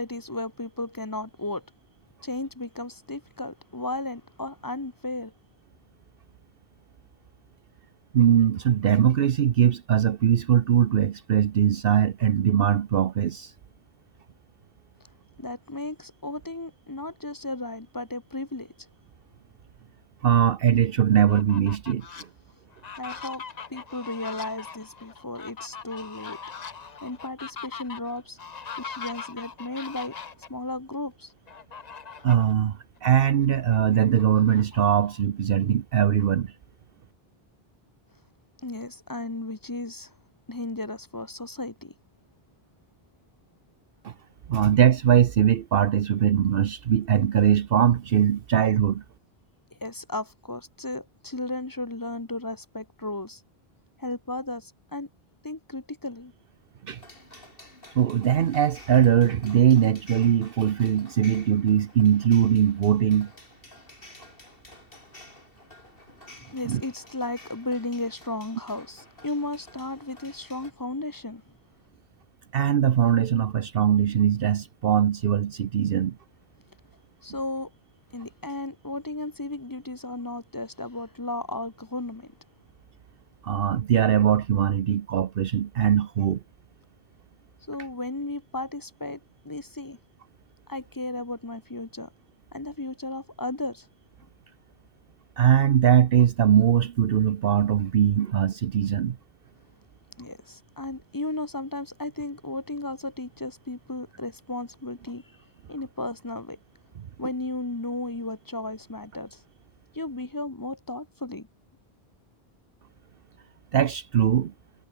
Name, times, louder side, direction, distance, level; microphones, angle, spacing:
voice 1, 0.0-1.7 2.2-5.3 15.4-18.9 23.0-23.4 23.7-26.4 27.0-28.4 28.8-30.1 30.5-31.3 38.6-40.1 40.5-41.9 49.8-53.4 54.0-55.1 55.4-56.3 66.4-71.4 77.2-77.7 78.1-82.3 87.7-89.2 89.4-90.0 90.7-92.1 92.5-93.9 100.2-105.2 105.7-106.6 107.2-109.4 109.9-111.5, left 2 dB, 20° left, 1.1 m, -34 dB
voice 2, 8.1-13.5 20.2-22.3 32.2-36.5 44.0-44.1 44.5-49.0 56.8-57.0 57.9-63.3 66.6-66.8 72.5-76.2 83.4-86.4 95.4-99.2 113.7-114.5, right 9 dB, 65° right, 0.9 m, -21 dB
Fowl, 21.1-22.2 22.7-30.5 31.5-32.5 33.0-33.1 33.4-35.2, left 6 dB, 45° left, 1.0 m, -41 dB
sound 1, 56.9-70.7, left 1 dB, 65° left, 5.8 m, -51 dB
omnidirectional pair, 1.0 m